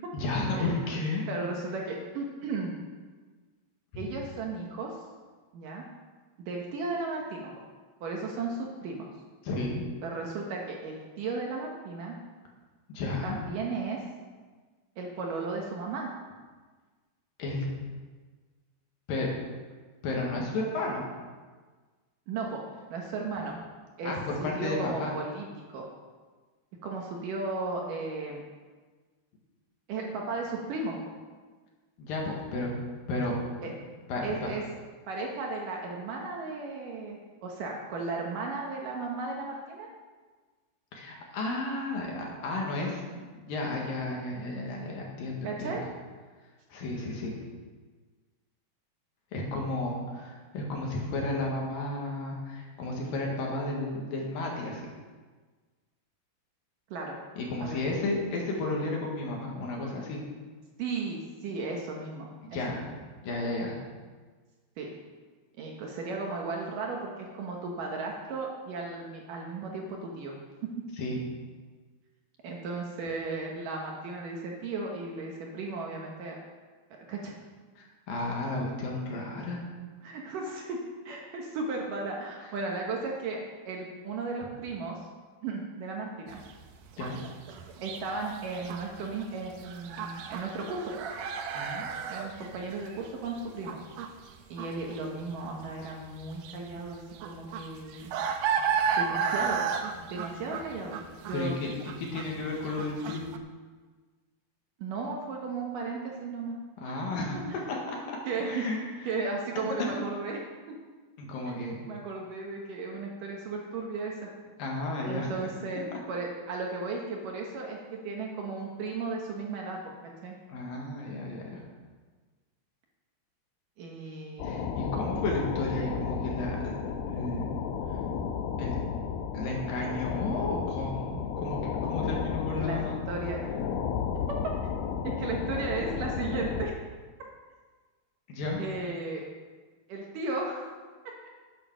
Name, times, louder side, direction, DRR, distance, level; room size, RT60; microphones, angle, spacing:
voice 1, 0.1-1.3 3.9-4.1 9.4-9.8 12.9-13.4 17.4-17.6 19.1-19.3 20.0-21.1 24.0-25.1 32.0-32.7 33.1-33.3 33.6-33.8 34.1-34.5 40.9-45.9 46.7-47.4 49.3-54.9 57.4-60.2 62.4-62.9 63.2-63.8 71.0-71.2 77.8-79.6 87.0-87.2 91.5-91.8 101.3-103.2 106.8-108.0 108.4-108.8 109.6-109.9 111.2-111.8 114.6-115.5 120.5-121.7 124.4-126.8 127.1-127.5 128.6-128.8 129.3-133.0 138.3-138.6, left 2 dB, 65° left, -1 dB, 3.2 m, -33 dB
voice 2, 1.3-2.7 4.0-5.0 5.5-5.8 6.4-7.5 8.0-9.1 10.0-12.2 13.2-14.0 15.0-16.1 22.3-23.6 24.0-24.1 24.5-25.9 26.8-28.4 29.9-31.2 33.6-33.7 34.2-34.6 35.1-39.9 45.4-45.8 56.9-57.2 57.6-57.8 60.8-63.0 64.8-64.9 65.6-70.4 72.4-76.4 77.1-77.4 80.0-80.8 81.1-83.4 83.7-85.0 85.4-86.4 87.8-90.9 92.1-93.8 94.5-98.2 99.0-99.6 100.1-101.0 101.3-101.6 104.8-106.6 106.9-107.0 107.3-107.4 108.3-108.6 109.1-110.8 111.9-114.3 115.1-120.4 123.8-124.7 132.6-133.6 134.4-134.5 135.0-136.7 138.6-139.2 139.9-140.6, right 3 dB, 65° right, 0 dB, 2.4 m, -35 dB
sound 1, 86.3-103.4, right 7 dB, 80° right, 1.9 m, -34 dB
sound 2, 124.4-136.7, left 7 dB, 80° left, 2.6 m, -33 dB
9.5 x 9.2 x 6.2 m, 1.4 s
omnidirectional pair, 4.7 m